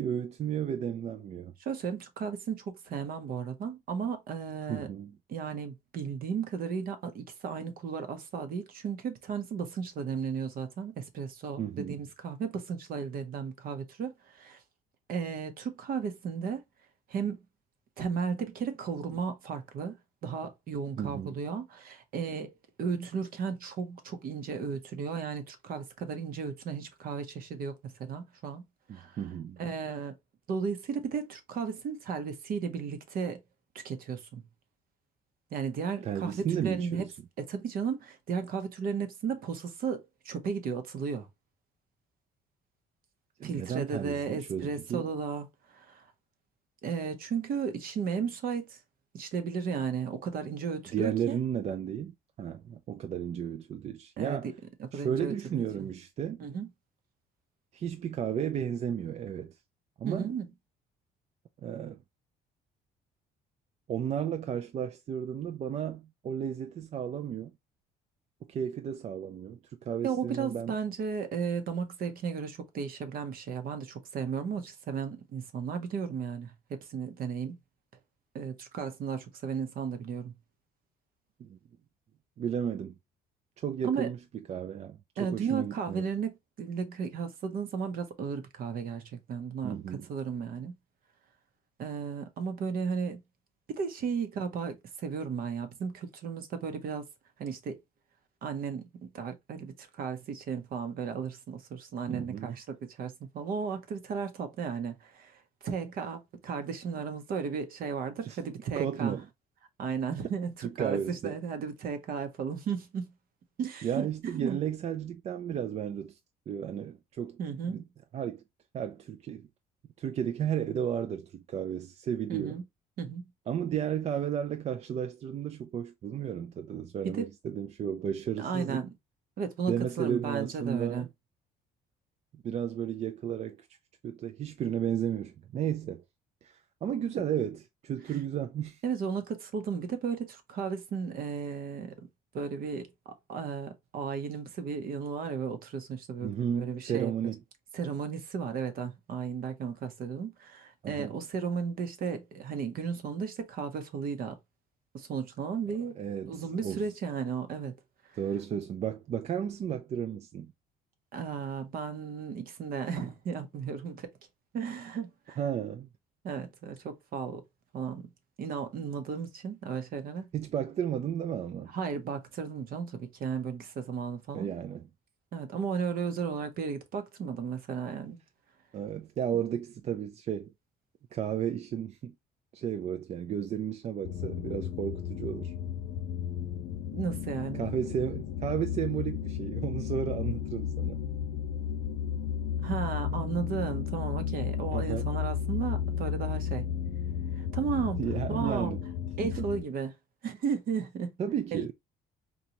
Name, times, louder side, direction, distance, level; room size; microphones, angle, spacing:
voice 1, 0.0-1.5 4.7-5.1 11.6-12.0 21.0-21.4 28.9-29.6 36.0-37.1 43.4-45.1 50.9-54.5 54.9-56.4 57.7-59.6 60.0-60.3 61.6-62.0 63.9-67.5 68.5-70.7 81.4-81.6 82.4-82.9 83.6-84.2 84.5-86.1 89.6-90.1 102.1-102.5 108.3-108.4 108.7-109.3 110.1-110.2 110.6-111.4 113.8-116.2 116.5-117.4 117.6-117.8 118.1-118.4 118.7-119.5 120.0-122.6 123.5-128.8 129.7-131.1 132.3-133.7 134.0-136.0 136.4-138.8 146.2-147.4 150.8-151.2 156.0-156.8 158.2-160.5 165.4-165.9 170.3-171.7 174.3-174.9 178.7-180.5 181.1-182.1 182.5-185.5 187.6-191.0 194.7-195.1 198.0-198.8 199.2-199.5 201.2-201.7, right 9 dB, 40° right, 0.3 m, -33 dB
voice 2, 1.6-4.9 5.3-14.6 15.1-16.6 17.1-17.4 18.0-20.0 20.2-22.5 22.8-28.6 28.9-29.2 29.6-30.2 30.5-33.4 33.7-34.4 35.5-37.1 37.4-41.3 43.4-46.1 46.8-48.8 49.1-51.4 54.2-54.5 54.8-55.9 56.4-56.7 60.0-60.5 70.0-77.6 78.3-80.3 83.8-84.1 85.2-90.7 91.8-93.2 93.7-97.0 97.4-97.8 98.4-98.9 99.1-109.2 109.8-113.0 113.6-114.6 117.4-117.8 122.3-122.6 123.0-123.2 127.0-127.3 128.4-128.9 129.4-131.1 138.8-142.1 142.3-142.9 143.3-147.1 147.7-154.4 154.9-156.0 156.3-157.7 158.1-158.2 161.1-164.1 164.5-165.4 166.2-167.4 167.7-168.1 168.4-170.3 171.7-174.5 175.3-178.2 186.9-187.6 192.6-196.6 197.4-198.0 198.3-198.7 199.2-199.9 200.2-201.1 201.5-201.7, right 6 dB, 60° right, 0.8 m, -34 dB
sound 1, 184.0-199.6, left 9 dB, 65° left, 0.5 m, -33 dB
4.0 x 2.3 x 2.8 m
cardioid pair, 110°, 17 cm